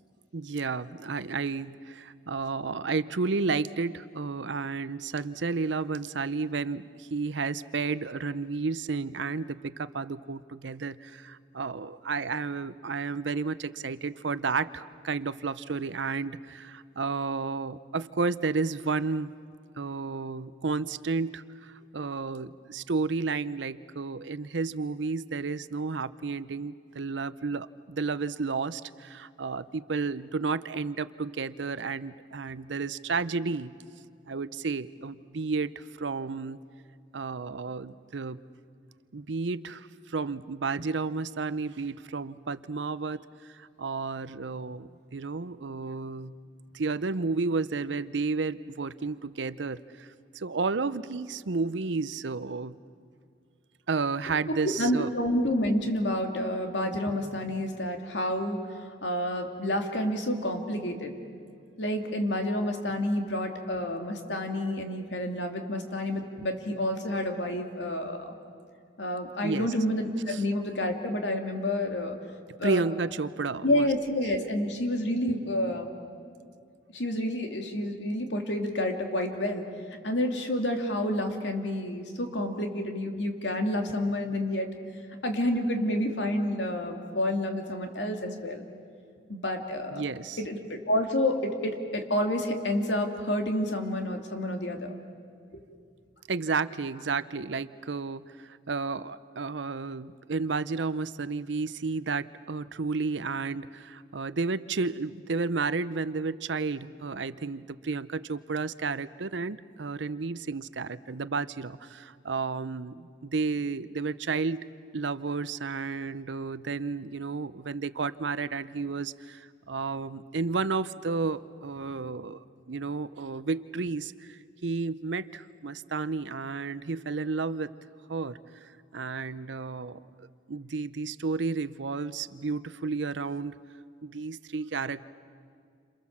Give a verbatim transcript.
Yeah, I I uh, I truly liked it. Uh, and Sanjay Leela Bansali, when he has paired Ranveer Singh and Deepika Padukone together, uh, I, I am I am very much excited for that kind of love story. And uh, of course, there is one uh, constant uh, storyline, like uh, in his movies there is no happy ending. The love lo- the love is lost. Uh, people do not end up together, and and there is tragedy, I would say, uh, be it from uh, the be it from Bajirao Mastani, be it from Padmavat, or uh, you know, uh, the other movie was there where they were working together. So all of these movies uh, uh, had this. Uh, Another point to mention about uh, Bajirao Mastani is that how uh, love can be so complicated. Like in Bajirao Mastani, he brought uh, Mastani and he fell in love with Mastani, but but he also had a wife. Uh, uh, I don't yes, remember the, the name of the character, but I remember. Uh, uh, Priyanka Chopra was. yes, yes, and she was really. Uh, she was really she really portrayed the character quite well, and then it showed that how love can be so complicated. You you can love someone and then yet again you could maybe find uh, fall in love with someone else as well. But uh, it, Yes. it, it also it, it it always ends up hurting someone or someone or the other. Exactly, exactly. Like uh, uh, uh, in Bajirao Mastani, we see that uh, truly, and uh, they were chil- they were married when they were child. Uh, I think the Priyanka Chopra's character and uh, Ranveer Singh's character, the Bajirao, um, they they were child lovers, and uh, then you know when they got married, and he was um, in one of the uh, you know uh, victories, he met Mastani and he fell in love with her. And uh, the the story revolves beautifully around these three characters.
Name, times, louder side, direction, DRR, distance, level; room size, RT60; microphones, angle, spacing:
voice 1, 0.3-19.3 19.8-33.7 34.3-36.6 37.1-38.4 39.1-46.4 46.7-52.8 53.9-55.1 69.4-69.7 70.3-70.4 72.6-73.9 89.9-90.4 96.3-114.7 114.9-127.7 128.1-133.6 134.0-135.1, right 4 dB, 85° right, 15 dB, 0.7 m, -32 dB
voice 2, 54.6-58.6 59.0-61.1 61.8-68.3 69.0-72.2 72.6-72.8 73.6-75.9 76.9-79.6 80.0-84.7 85.2-88.6 89.3-90.0 90.4-94.9, left 1 dB, 80° left, 4 dB, 2.5 m, -29 dB
30.0 x 27.0 x 7.3 m, 2.2 s
head